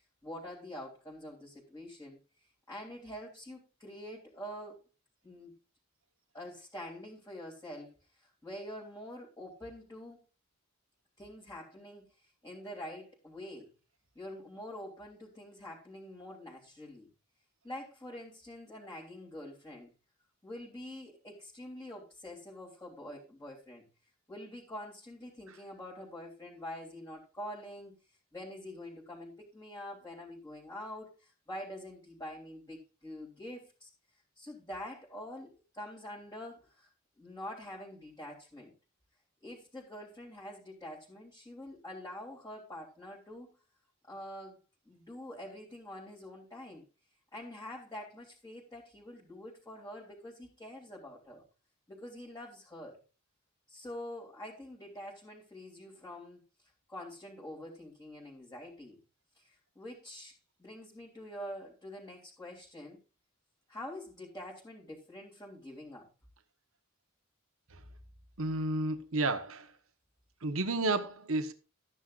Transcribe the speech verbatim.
what are the outcomes of the situation, and it helps you create a mm, a standing for yourself where you're more open to things happening in the right way. You're more open to things happening more naturally. Like, for instance, a nagging girlfriend will be extremely obsessive of her boy- boyfriend, will be constantly thinking about her boyfriend. Why is he not calling? When is he going to come and pick me up? When are we going out? Why doesn't he buy me big uh, gifts? So, that all comes under not having detachment. If the girlfriend has detachment, she will allow her partner to uh, do everything on his own time and have that much faith that he will do it for her because he cares about her, because he loves her. So I think detachment frees you from constant overthinking and anxiety, which brings me to your to the next question. How is detachment different from giving up? Mm, yeah, giving up is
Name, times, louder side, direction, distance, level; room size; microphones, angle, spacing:
voice 1, 0.2-2.2 2.7-4.8 5.2-5.5 6.3-10.2 11.2-13.7 14.1-17.1 17.6-19.9 20.4-23.8 24.3-33.9 34.4-36.9 37.2-38.7 39.4-43.5 44.1-44.6 44.8-46.8 47.3-51.4 51.9-53.0 53.7-59.0 59.4-63.0 63.7-66.1, left 1 dB, 15° left, 3.0 m, -46 dB
voice 2, 68.4-69.7 70.4-71.5, right 2 dB, 70° right, 1.2 m, -31 dB
13.5 x 10.0 x 2.5 m
head